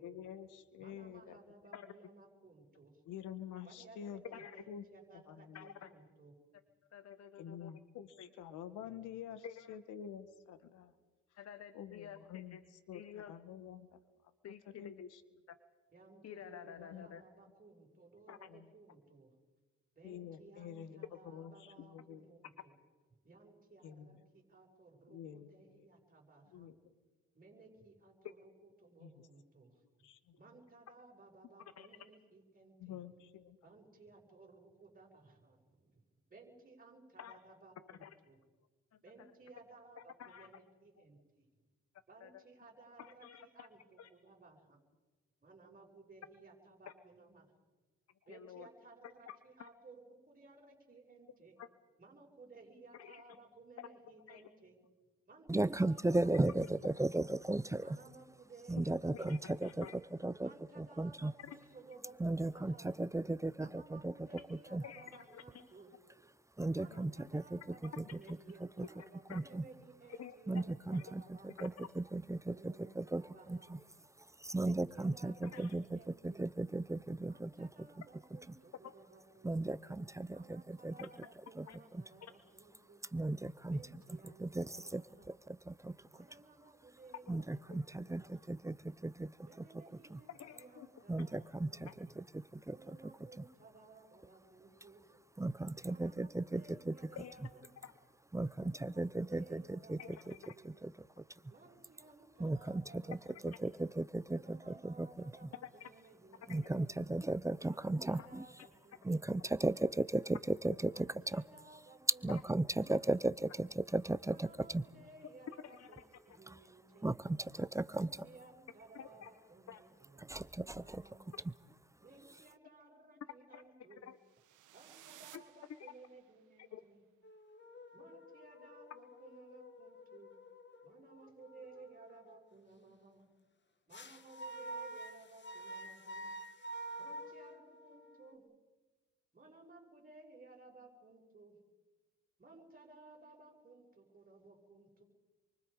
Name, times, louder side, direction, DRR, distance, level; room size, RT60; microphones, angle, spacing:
voice 1, 0.0-1.4 3.1-4.2 4.7-4.8 5.1-5.7 7.4-10.9 11.7-14.0 14.8-15.2 16.8-17.1 18.5-18.7 20.0-22.3 23.8-24.2 25.1-25.9 26.5-26.9 29.0-29.3 30.0-30.3 32.8-33.6, left 9 dB, 90° left, 11 dB, 1.7 m, -49 dB
voice 2, 0.8-2.9 3.6-6.3 15.9-19.3 19.9-22.8 23.2-24.2 24.5-26.7 27.3-29.7 30.4-33.0 33.6-36.0 36.3-38.4 39.0-41.4 42.1-44.8 45.4-47.5 48.3-51.6 52.0-54.8 55.3-57.3 57.8-59.6 60.4-63.1 63.6-65.9 66.7-71.8 72.5-73.8 74.6-76.5 77.3-79.8 80.3-83.1 83.7-85.4 86.1-88.7 89.4-92.1 92.6-95.1 95.8-97.7 98.6-100.8 101.5-103.8 104.3-107.0 107.7-110.0 110.9-113.3 114.2-117.2 117.8-121.3 122.0-124.1 124.7-127.0 127.9-130.4 130.8-133.4 133.9-136.4 137.0-138.5 139.3-141.6 142.4-145.0, right 3 dB, 30° right, 0 dB, 5.7 m, -59 dB
voice 3, 5.5-5.9 6.9-7.7 8.2-8.3 9.4-9.8 11.4-12.6 12.9-13.3 14.4-15.1 15.5-15.6 16.2-17.2 18.3-18.5 28.2-28.3 31.8-31.9 37.2-37.4 37.9-38.1 38.9-39.3 40.0-40.5 41.0-41.1 42.2-42.4 43.0-43.7 44.0-44.1 46.9-47.0 48.3-48.7 49.3-49.7 51.6-51.7 52.9-53.2 53.8-53.9 54.3-54.4 59.1-60.0 61.4-61.6 64.8-65.6 66.6-67.0 67.9-68.2 69.3-69.4 70.2-70.6 70.9-71.0 71.6-71.7 75.4-75.8 78.8-78.9 81.0-81.1 81.7-81.8 87.3-87.4 87.7-87.8 90.3-90.9 91.9-92.0 97.2-97.4 97.8-97.9 100.0-100.5 105.6-105.9 106.5-106.7 108.2-108.3 112.3-112.4 115.6-116.0 118.9-119.3 119.7-119.8 123.5-123.6 124.0-124.2 125.3-125.4 125.7-125.9 126.6-126.8, left 9 dB, 55° left, 12 dB, 1.2 m, -51 dB
voice 4, 55.5-58.0 58.7-59.9 60.2-61.3 62.2-64.3 64.7-64.8 66.6-67.6 68.0-68.1 68.8-68.9 69.3-69.6 70.5-73.8 74.4-77.7 79.4-80.9 81.6-81.7 81.9-82.0 83.1-85.0 85.5-85.9 87.3-89.4 90.1-90.2 91.1-91.9 92.2-92.3 92.5-93.0 95.4-96.9 98.3-100.0 100.6-100.9 102.4-103.2 103.4-105.5 106.5-108.4 109.0-111.4 112.2-114.8 116.5-116.6 117.0-118.1 120.3-121.0, right 2 dB, 10° right, 17 dB, 0.6 m, -36 dB
sound 1, 124.2-126.4, right 13 dB, 85° right, 1.5 m, -59 dB
sound 2, 127.2-132.4 133.9-138.3, right 1 dB, 35° left, 2.1 m, -49 dB
29.0 x 24.0 x 5.0 m, 1.3 s
cardioid pair, 90°, 30 cm